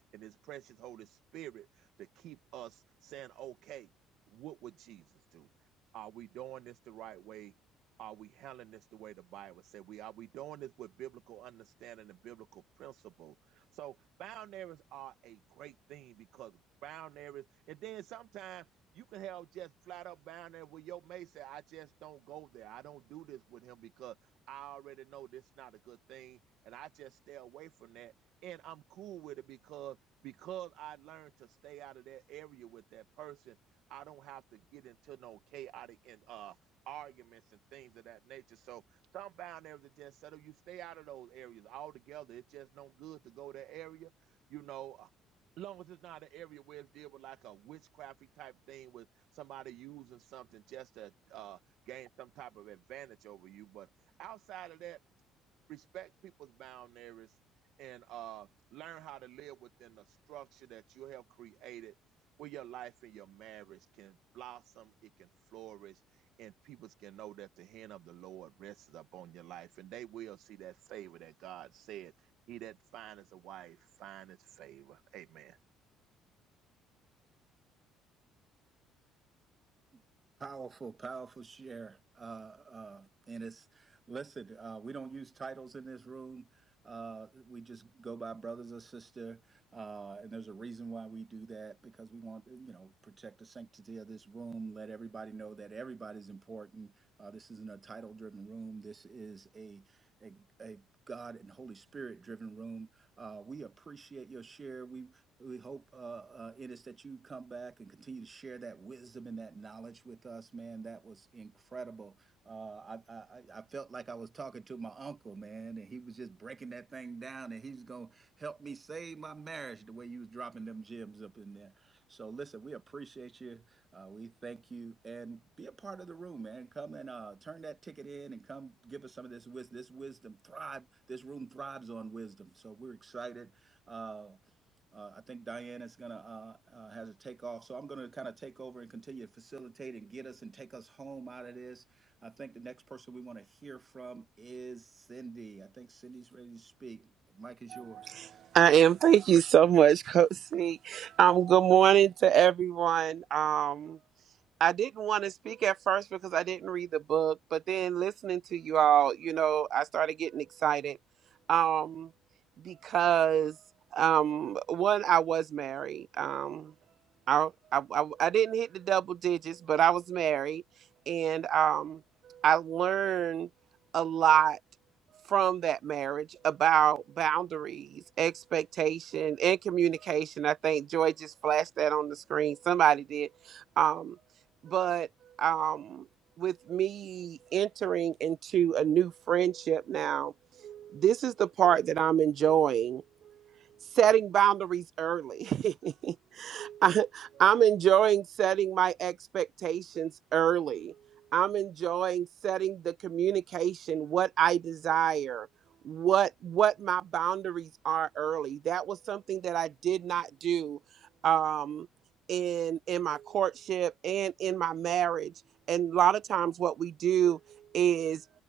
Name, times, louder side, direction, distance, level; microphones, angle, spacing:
voice 1, 0.1-3.9 4.3-5.5 5.9-7.5 8.0-18.7 18.9-24.2 24.5-26.4 26.6-28.1 28.4-30.0 30.2-33.6 33.9-36.6 36.9-44.1 44.5-45.1 45.6-51.6 51.9-53.9 54.2-55.0 55.7-57.4 57.8-61.9 62.4-75.6, right 13 dB, 75° right, 1.3 m, -48 dB
voice 2, 80.4-134.4 134.9-148.4, right 4 dB, 30° right, 1.0 m, -46 dB
voice 3, 148.5-154.0 154.6-161.0 161.5-162.1 162.6-163.5 163.9-166.7 167.3-170.6 171.1-172.0 172.3-173.5 173.9-174.6 175.3-184.2 184.6-185.1 185.4-186.0 186.4-190.3 190.6-193.0 193.9-200.9 201.3-205.5 205.8-210.8 211.2-211.9 212.3-215.3 215.7-217.4 217.7-218.2, right 10 dB, 60° right, 0.6 m, -27 dB
supercardioid pair, 90°, 0 cm